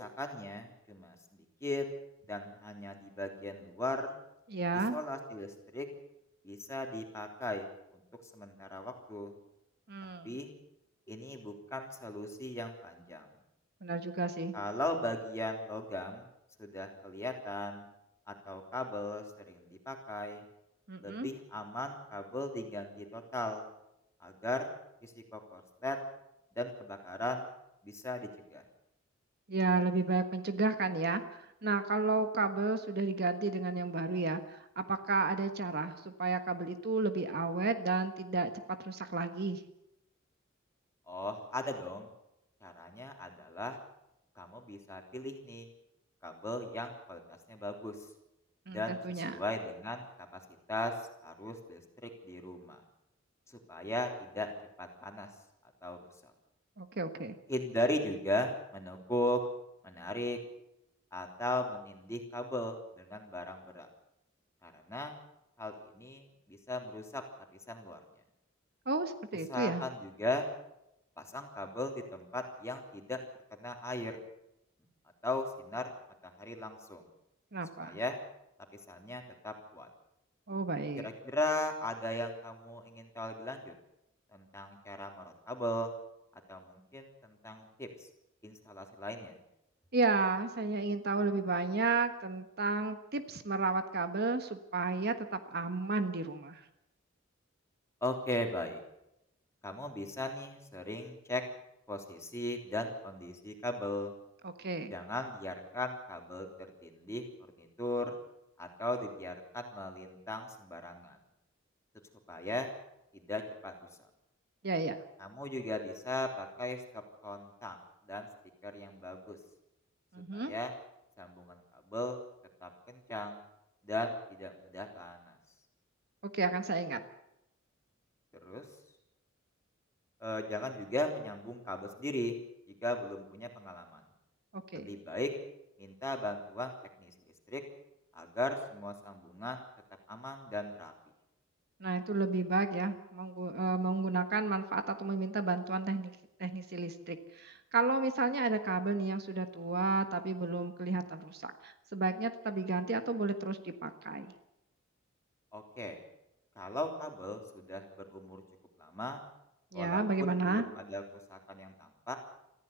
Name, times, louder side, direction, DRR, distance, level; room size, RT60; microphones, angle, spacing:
voice 1, 0.0-1.9 2.3-4.2 4.9-5.9 6.4-8.0 8.3-9.3 10.2-10.5 11.1-13.3 14.5-16.3 16.6-17.9 18.3-20.4 21.0-23.6 24.2-24.7 25.0-26.0 26.6-27.5 27.8-28.6 41.1-42.1 42.6-43.8 44.4-45.7 46.2-48.0 48.7-50.4 50.7-50.9 51.2-52.8 53.7-54.5 54.8-55.3 55.8-56.0 57.5-59.4 59.8-60.4 61.1-63.9 64.6-65.1 65.6-67.2 67.7-68.0 69.5-70.5 71.2-73.2 73.5-74.2 75.2-75.9 76.2-77.0 77.8-78.2 78.9-79.9 81.0-83.7 84.3-85.9 86.5-88.1 88.4-89.4 98.0-98.8 99.6-101.4 101.9-104.1 104.9-107.2 107.6-108.2 108.6-111.2 112.3-112.7 113.1-113.7 115.2-116.8 117.2-117.8 118.1-118.3 118.6-119.4 120.3-120.7 121.2-122.2 122.6-123.4 123.8-125.4 128.4-128.7 130.2-132.4 132.7-134.0 134.7-135.3 135.8-137.1 137.5-137.6 138.2-139.7 140.1-140.9 155.5-156.0 156.6-158.4 158.8-159.2 159.7-161.0 161.3-162.2, left 1 dB, 15° left, 3 dB, 3.3 m, -38 dB
voice 2, 4.5-5.0 9.9-10.3 13.8-14.5 20.9-21.3 29.5-31.2 31.6-39.6 48.7-49.3 56.8-57.4 68.9-69.8 77.5-78.0 80.5-81.1 89.9-96.6 104.4-104.9 114.6-115.0 120.1-120.5 126.2-127.0 134.5-134.9 141.8-146.1 146.4-154.3 159.7-160.7, right 3 dB, 55° right, 9 dB, 1.4 m, -32 dB
24.0 x 15.0 x 8.2 m, 0.84 s
head